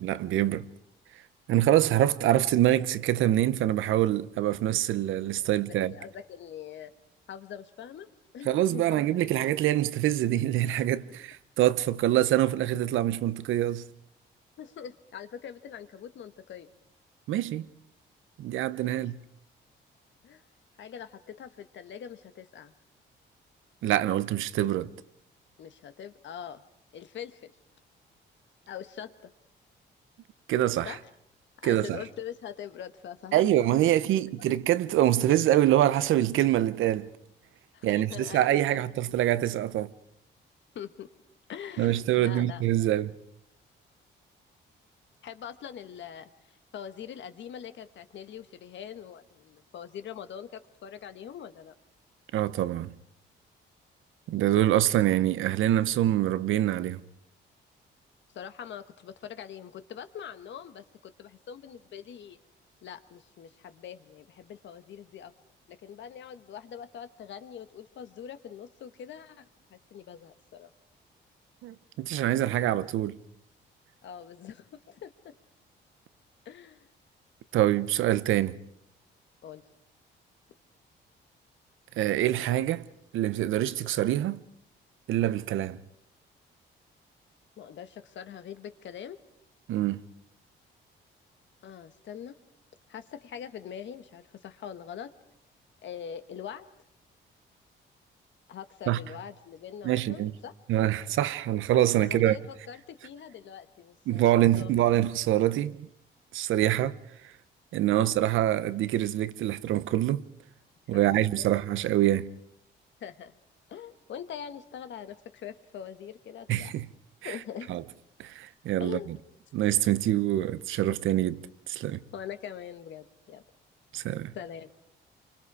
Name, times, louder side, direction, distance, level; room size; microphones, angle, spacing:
voice 1, 0.0-0.7 1.5-5.9 8.4-13.8 17.3-17.7 18.4-19.2 23.8-24.9 30.5-30.9 31.6-32.0 33.3-37.1 37.8-39.9 41.8-43.1 52.3-53.0 54.3-57.0 71.6-73.2 77.5-78.6 82.0-82.9 83.1-84.4 85.1-85.8 89.7-90.0 98.9-99.0 99.8-100.3 100.7-102.4 104.1-105.9 106.3-107.0 107.7-110.2 110.9-112.3 116.5-116.9 117.2-117.4 117.7-117.8 118.2-119.2 119.5-121.4 121.7-122.0 123.9-124.3, right 13 dB, 80° right, 0.8 m, -25 dB
voice 2, 5.4-6.9 7.3-8.1 8.3-9.0 14.6-16.7 18.9-19.1 20.2-20.4 20.8-22.7 25.6-26.6 26.9-27.5 28.7-29.3 30.8-31.0 31.6-33.5 35.3-35.4 37.7-38.9 40.7-41.1 41.5-42.6 45.2-51.7 58.3-62.4 62.8-65.3 65.7-69.4 69.7-70.7 74.0-75.3 76.4-76.9 79.4-79.6 87.6-89.2 91.6-92.4 92.9-95.1 95.8-96.7 98.5-100.5 102.0-104.7 107.9-108.2 110.9-111.5 113.0-113.3 113.7-116.7 117.2-117.8 118.8-119.1 122.1-123.4 124.3-124.7, left 8 dB, 65° left, 1.4 m, -43 dB
28.5 x 24.5 x 4.9 m
cardioid pair, 90°, 20 cm